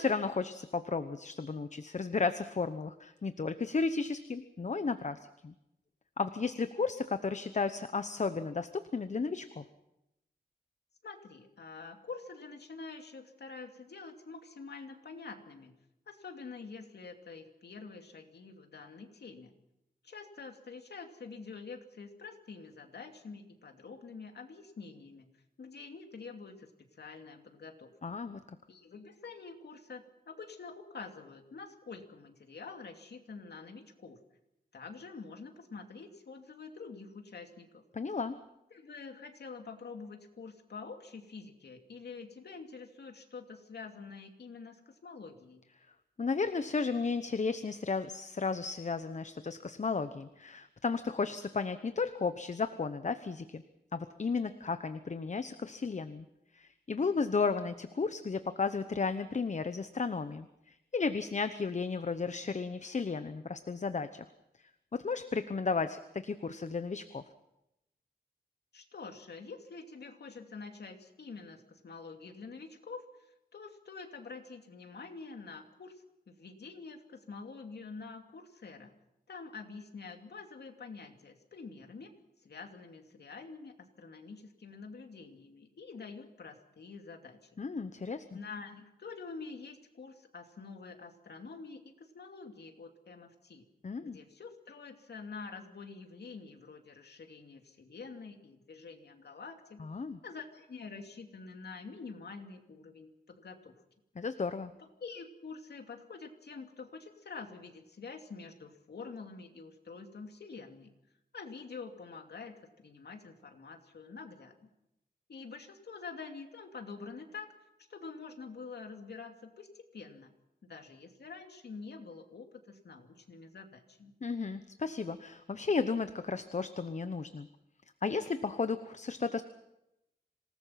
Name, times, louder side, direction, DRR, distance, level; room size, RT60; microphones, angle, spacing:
voice 1, 0.0-5.5 6.2-9.6 28.0-28.4 37.9-38.4 46.2-53.6 53.9-56.3 56.5-64.3 64.9-67.2 87.6-88.4 93.8-94.2 99.8-100.2 104.2-104.7 124.2-127.5 128.0-129.4, left 4 dB, 45° left, 11 dB, 1.0 m, -34 dB
voice 2, 11.0-15.7 16.1-19.6 20.0-25.3 25.6-27.9 28.7-34.2 34.7-37.8 38.7-45.6 68.7-78.9 79.3-82.1 82.4-87.6 88.3-93.6 94.0-99.9 100.2-103.7 104.8-110.9 111.3-114.7 115.3-117.5 117.9-120.3 120.6-124.1, left 4 dB, 80° left, 4 dB, 2.6 m, -47 dB
26.5 x 19.0 x 5.9 m, 0.85 s
wide cardioid pair, 105°, 17 cm